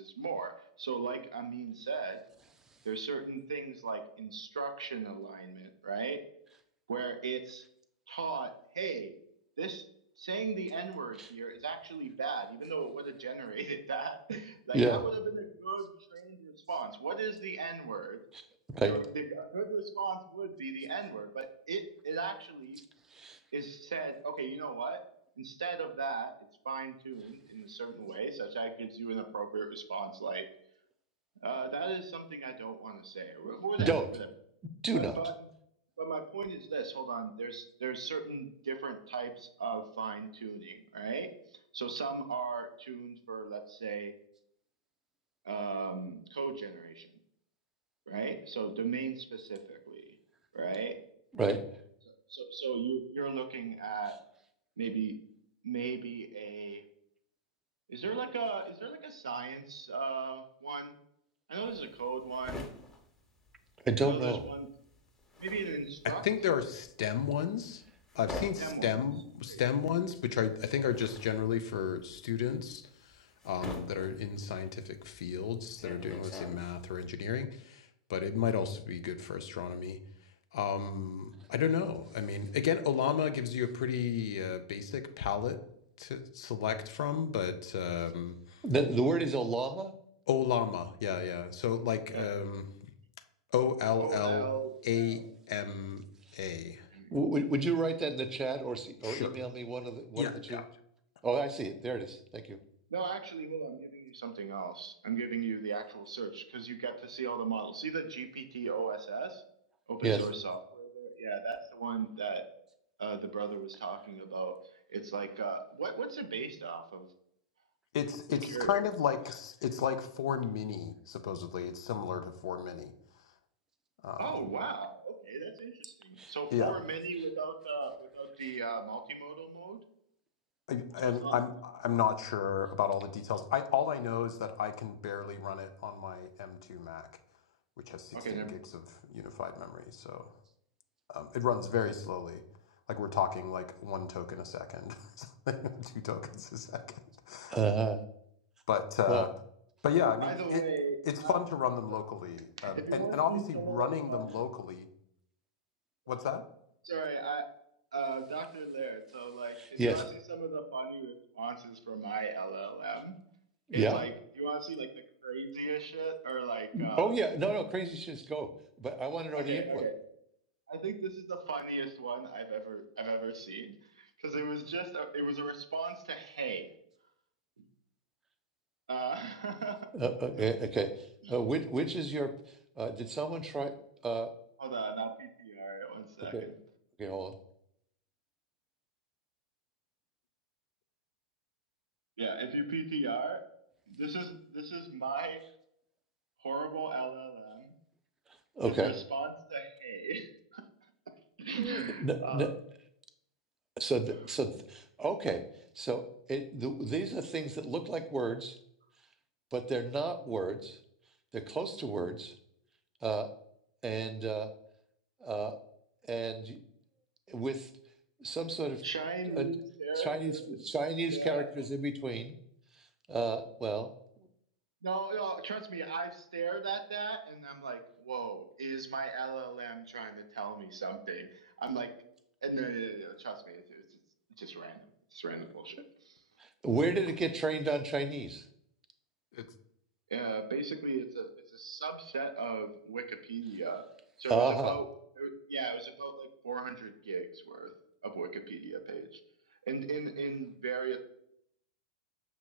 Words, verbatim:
is more. So like Amin said, there's certain things like instruction alignment, right? Where it's taught, hey, this saying the N-word here is actually bad, even though it would have generated that. Like yeah. that would have been a good trained response. What is the N-word? Okay. So the good response would be the N-word, but it, it actually is said, okay, you know what? Instead of that, it's fine-tuned in a certain way, such that gives you an appropriate response like, uh, that is something I don't want to say. Whatever, don't. Whatever. Do but, not. But, but my point is this, hold on, there's there's certain different types of fine-tuning, right? So some are tuned for, let's say, um, code generation, right? So domain specifically, right? Right. So, so, so you, you're looking at maybe maybe a is there like a is there like a science uh one? I know there's a code one. I don't I know. know. One, maybe an instruct. I think there are STEM ones. I've seen STEM STEM ones, STEM ones which are, I think are just generally for students um, that are in scientific fields that are doing, let's say, math or engineering, but it might also be good for astronomy. Um, I don't know. I mean, again, Ollama gives you a pretty uh, basic palette to select from, but um, the the word is Ollama. Ollama, yeah, yeah. So like um, O L L A M A. Would would you write that in the chat or see, or sure. email me one of the one yeah, of the two? Yeah. Oh, I see it. There it is. Thank you. No, actually, hold on. I'm giving you something else. I'm giving you the actual search because you get to see all the models. See the G P T O S S? Open yes. source software there. Yeah, that's the one that uh, the brother was talking about. It's like uh, what what's it based off of? It's it's sure. kind of like it's like Ford Mini, supposedly. It's similar to Ford Mini. Um, oh wow! Okay, that's interesting. So Ford yeah. Mini without uh, without the uh, multimodal mode. I, and I'm I'm not sure about all the details. I all I know is that I can barely run it on my M two Mac, which has sixteen okay, gigs of unified memory. So um, it runs very slowly. Like we're talking like one token a second, two tokens a second. Uh, but uh, well, but yeah, I mean, it, way, it's fun to run them locally, um, and, and obviously running them locally. What's that? Sorry, I, uh, Doctor Laird. So like, if yes. you want to see some of the funny responses from my L L M, it's yeah. like, do you want to see like the craziest shit or like? Um, oh yeah, no, no, crazy shits go. But I want to know okay, the input. Okay. I think this is the funniest one I've ever I've ever seen because it was just a, it was a response to hey. Uh, uh, okay, okay. Uh, which which is your? Uh, did someone try? Uh, hold on, not P P R. One second. Okay, okay hold on. Yeah, if you P T R, this is this is my horrible L L M. Okay. Response to hey. no, um, no. So the, so okay. So it, the, these are things that look like words, but they're not words. They're close to words, uh, and uh, uh, and with some sort of Chinese uh, Chinese Chinese yeah. characters in between. Uh, well. No, no, trust me, I've stared at that and I'm like, whoa, is my L L M trying to tell me something? I'm like, no, no, no, no trust me, it's, it's, it's just random. It's random bullshit. Where did it get trained on Chinese? It's uh, basically it's a it's a subset of Wikipedia. So it was uh-huh. about, it was, yeah, it was about like four hundred gigs worth of Wikipedia page, and in in various.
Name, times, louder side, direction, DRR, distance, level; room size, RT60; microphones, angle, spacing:
voice 1, 0.0-2.2 2.8-6.2 6.9-7.6 8.1-9.2 9.6-9.8 10.2-18.2 18.8-22.8 23.5-25.0 25.4-26.3 26.6-30.5 31.4-34.3 34.9-35.3 36.0-41.3 41.7-44.1 45.4-47.1 48.1-50.1 50.5-51.0 52.1-54.2 54.8-55.1 55.6-56.8 57.9-60.9 61.5-62.6 64.0-64.7 65.4-66.2 68.6-69.0 69.5-69.6 92.1-92.3 94.0-95.2 96.9-97.1 102.9-109.4 109.9-112.4 113.0-114.6 114.9-117.1 118.3-118.7 124.2-129.8 131.0-131.4 138.1-138.6 150.2-151.4 152.6-154.4 156.8-157.5 157.9-163.2 163.7-164.1 164.4-164.9 165.2-167.1 169.3-170.0 170.7-176.7 177.6-177.7 178.9-179.9 181.2-181.4 184.6-186.6 192.2-193.4 193.9-195.4 196.4-197.7 198.6-200.6 201.4-202.5 218.8-220.6 221.0-221.5 224.8-231.9 232.4-233.8 234.4-234.9 235.1-236.1 240.1-243.8 244.2-244.9 245.2-247.7 248.0-249.2 249.6-251.0, right 5 dB, 80° right, 8 dB, 0.4 m, -37 dB
voice 2, 34.8-35.2 51.3-51.6 63.8-64.4 88.6-89.9 97.1-100.6 101.2-102.6 110.0-110.3 126.2-126.3 147.5-148.0 149.1-149.3 159.8-160.0 163.7-164.0 166.7-168.5 168.8-169.8 179.9-182.3 182.8-183.7 184.0-184.3 186.3-186.5 187.0-187.3 198.6-198.9 201.6-202.5 203.8-205.4 205.8-206.0 206.3-208.6 209.5-210.8 211.3-212.3 213.0-213.3 213.8-214.5 215.2-215.6 216.1-216.6 217.3-217.7 218.2-218.8 219.3-219.5 220.0-222.4 223.1-223.9 236.4-238.5 244.3-244.8, right 3 dB, 15° right, 8 dB, 0.5 m, -32 dB
sound 1, 61.6-64.2 64.4-77.1, left 2 dB, 15° left, 0.7 m, -46 dB
voice 3, 66.2-67.8 68.2-72.9 73.4-80.0 80.5-85.6 86.0-88.6 90.3-92.6 93.5-94.5 94.8-95.2 95.5-96.0 96.3-96.9 99.0-99.3 100.2-100.7 117.9-122.9 124.0-124.3 126.5-126.7 130.7-137.1 137.9-138.2 138.7-140.3 141.1-142.4 142.9-146.8 147.3-147.6 148.7-149.3 149.8-150.6 151.0-154.9 156.1-156.4 239.3-239.5, left 8 dB, 65° left, 10 dB, 0.4 m, -33 dB
5.9 x 3.0 x 2.2 m, 0.70 s
figure-of-eight pair, 95°, 3 cm